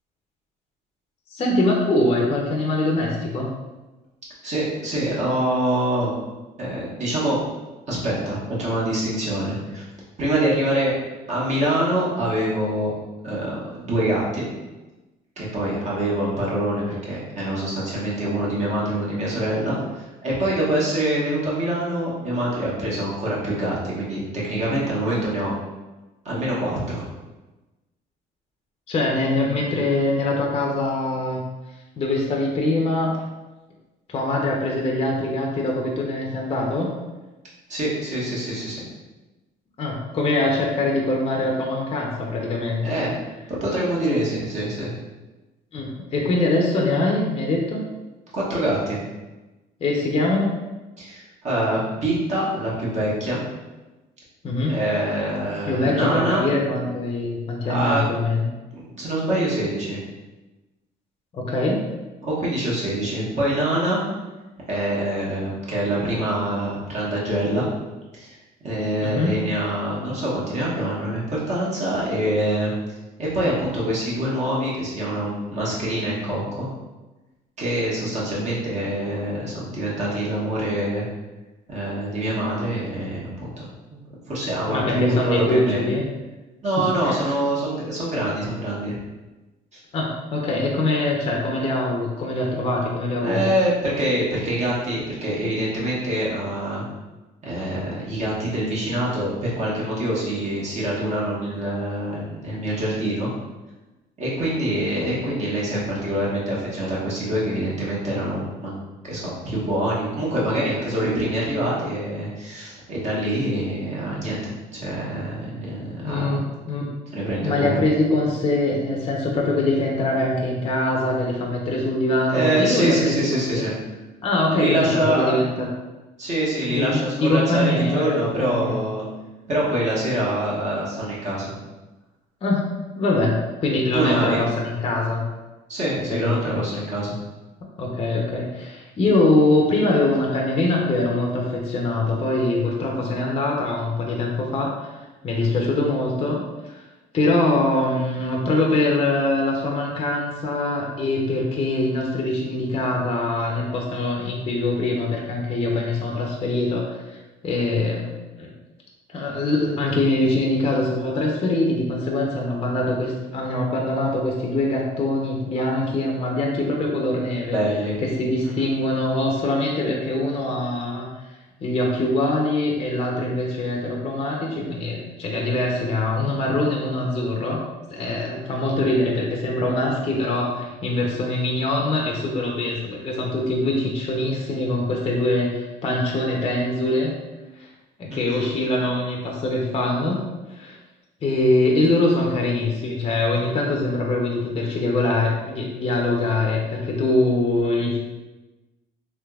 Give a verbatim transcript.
Senti, ma tu hai qualche animale domestico? Sì, sì, ho, eh, diciamo, aspetta, facciamo una distinzione. Prima di arrivare a Milano avevo eh, due gatti, che poi avevo un parolone perché erano sostanzialmente uno di mia madre e uno di mia sorella. E poi dopo essere venuto a Milano, mia madre ha preso ancora più gatti, quindi tecnicamente al momento ne ho almeno quattro. Cioè, ne- ne- mentre nella tua casa dove stavi prima, tua madre ha preso degli altri gatti dopo che tu te ne sei andato? Sì, sì, sì, sì, sì, sì. Ah, come a cercare di colmare la tua mancanza, praticamente. Eh, po- potremmo dire sì, sì, sì. Mm. E quindi adesso ne hai, mi hai detto? Quattro gatti. E si chiamano? Eh, Pitta, la più vecchia, Mhm. Più eh, vecchia per Nana, capire quanti, quanti anni ha ha, più o meno. se non sbaglio, sedici Ok? o quindici o sedici. Poi Nana, eh, che è la prima randagella, eh, Mhm. lei ne ha, non so quanti ne abbia, ma non ha importanza. E, e poi appunto questi due nuovi che si chiamano Mascherina e Cocco, che sostanzialmente eh, sono diventati l'amore eh, di mia madre e appunto forse amo Ma anche perché più sono dei loro che me. cuccioli? No, no, sono, son, son grandi, sono grandi. Ah, ok. E come, cioè, come li ha, avu- come li ha trovati? Come li ha avuti? Eh, perché, perché i gatti, perché evidentemente ah, eh, i gatti del vicinato per qualche motivo si, si radunano nel, nel mio giardino e quindi, e quindi lei si è particolarmente affezionata a questi due che evidentemente erano, ma che so, più buoni o comunque magari anche solo i primi arrivati e, e da lì ah, niente, cioè, ne- Mm, ah, mm, se ne prende ma li ha cura. presi con sé, nel senso proprio che li fa entrare anche in casa, che li fa mettere sul divano Eh, così, o li sì, ha sì, sì, presi sì, con sì, sé? sì. Ah, ok, Li quindi sono proprio lascia, diventati sì, sì, li i, lascia i svolazzare di compagni, eh, giorno, compagni. però, però poi la sera stanno in casa. Ah, vabbè, quindi la Tu ne notte la hai? passano in casa. Sì, sì, Ok, la notte la ok. passano in casa. Ok, ok. Io prima avevo una cagnolina a cui ero molto affezionato, poi purtroppo se n'è andata un po' di tempo fa, mi è dispiaciuto molto, però mh, proprio per eh, la sua mancanza e perché i nostri vicini di casa nel posto in cui vivo prima, perché anche io poi mi sono trasferito, e eh, anche i miei vicini di casa si sono trasferiti, di conseguenza hanno abbandonato, quest- hanno abbandonato questi due gattoni bianchi, ma bianchi proprio color neve, Belli. che si distinguono solamente perché uno ha gli occhi uguali e l'altro invece è eterocromatici, quindi ce li ha diversi, li ha uno marrone e uno azzurro. Eh, fa molto ridere perché sembra un husky, però in versione mignon e super obeso, perché sono tutti e due ciccionissimi con queste due pancione penzule che Mhm. oscillano a ogni passo che fanno. E, e loro sono carinissimi, cioè ogni tanto sembra proprio di poterci dialogare, di- dialogare perché tu gli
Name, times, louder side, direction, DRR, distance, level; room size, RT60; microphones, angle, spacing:
voice 1, 1.3-3.5 28.9-31.4 32.0-33.1 34.1-36.9 39.8-42.8 45.7-47.8 49.8-50.5 54.4-54.7 55.7-58.5 61.3-61.8 69.0-69.4 84.7-86.0 86.8-87.2 89.9-93.4 116.0-116.4 116.7-116.9 117.4-123.7 124.2-125.7 126.7-128.7 132.4-132.7 132.9-135.2 136.1-136.6 137.8-144.9 145.2-146.8 147.1-157.2 157.4-158.1 158.4-158.5 159.1-167.6 168.0-171.1 171.6-177.6 177.9-187.1 187.6-187.7 188.0-190.2 190.5-190.8 191.2-198.0, left 2 dB, 35° left, -1 dB, 0.5 m, -23 dB
voice 2, 4.4-6.1 6.6-7.4 7.9-9.8 10.2-10.9 11.3-12.9 13.2-14.5 15.4-25.5 26.2-27.1 37.7-38.8 42.8-43.2 43.5-44.9 48.3-49.0 51.0-53.4 54.7-56.4 57.6-58.0 58.7-60.0 62.2-64.0 64.7-67.7 68.1-68.4 68.6-72.7 73.2-76.7 77.6-81.1 81.7-84.0 84.3-85.8 86.6-89.0 89.7-89.8 93.2-96.8 97.4-103.3 104.2-108.8 109.0-116.4 117.1-117.8 122.3-123.7 124.5-125.3 126.2-129.0 129.5-131.5 133.9-134.4 135.7-137.1 145.4-145.6 167.4-168.0 168.4-168.6 188.1-188.5, right 1 dB, 45° right, -6 dB, 1.2 m, -25 dB
3.3 x 3.0 x 2.3 m, 1.1 s
cardioid pair, 110°, 17 cm